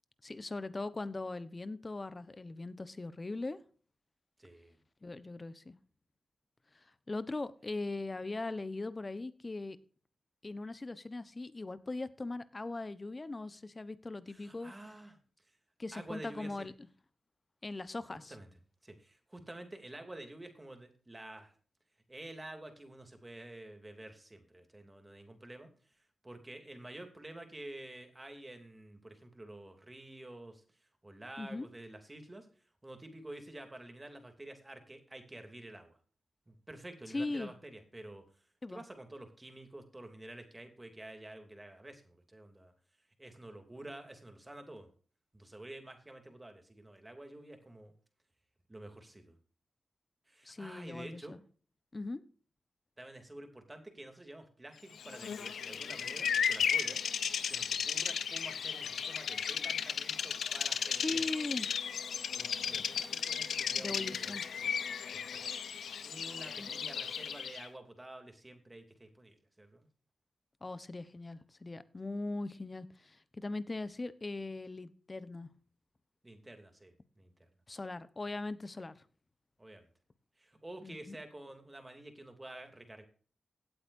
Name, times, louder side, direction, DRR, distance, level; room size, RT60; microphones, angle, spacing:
voice 1, 0.2-3.6 5.0-5.8 7.1-9.8 10.4-14.7 15.8-16.7 17.6-18.3 31.4-31.7 37.1-37.5 38.6-38.8 50.4-51.4 51.9-52.2 60.9-61.7 63.8-64.4 66.6-66.7 70.6-75.5 77.7-79.0 80.8-81.2, left 2 dB, 35° left, 14 dB, 1.0 m, -40 dB
voice 2, 4.4-4.8 14.3-15.2 15.4-15.6 15.9-16.7 18.3-18.5 18.8-21.5 22.1-25.9 26.2-30.6 31.0-32.5 32.8-36.0 36.5-38.2 38.7-42.7 43.2-44.9 45.3-47.9 48.7-49.4 50.3-51.4 53.0-61.2 62.3-63.0 63.2-64.4 65.1-65.4 66.0-69.9 76.2-77.5 79.6-79.8 80.4-83.1, right 1 dB, 20° right, 5 dB, 2.9 m, -49 dB
Bird vocalization bird call bird song, 55.0-67.7, left 7 dB, 90° left, 0.7 m, -35 dB
17.5 x 8.4 x 2.7 m, 0.40 s
cardioid pair, 70°, 0 cm